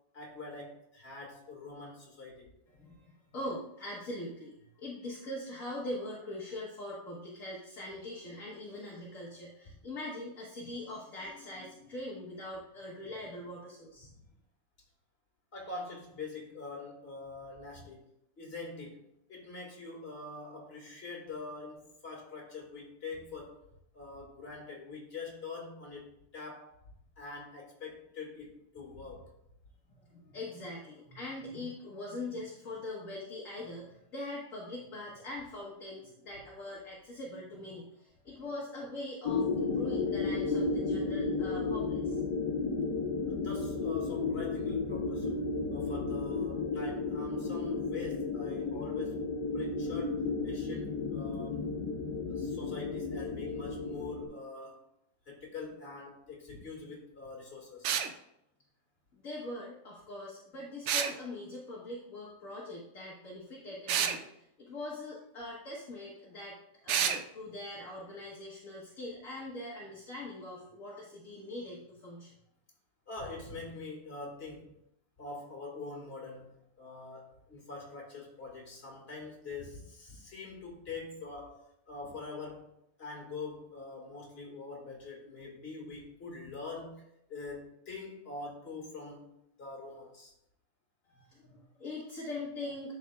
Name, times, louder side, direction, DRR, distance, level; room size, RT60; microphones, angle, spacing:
voice 1, 0.1-2.5 14.1-14.2 15.5-18.1 18.4-19.0 19.3-23.6 23.9-26.7 27.2-29.3 43.3-49.2 49.5-51.6 52.3-54.8 55.3-57.9 73.1-74.7 75.2-81.6 81.9-82.7 83.0-89.3 89.6-90.3, left 3 dB, 35° left, -2 dB, 2.0 m, -44 dB
voice 2, 2.8-14.1 29.9-42.1 59.1-66.6 66.8-72.3 91.1-92.9, left 1 dB, 50° left, -4 dB, 1.5 m, -42 dB
sound 1, 39.2-54.3, left 4 dB, 70° left, 1.6 m, -33 dB
sound 2, 57.8-58.1 60.9-61.1 63.9-64.2 66.9-67.2, right 8 dB, 90° right, 0.6 m, -29 dB
11.5 x 4.2 x 2.3 m, 0.79 s
omnidirectional pair, 1.9 m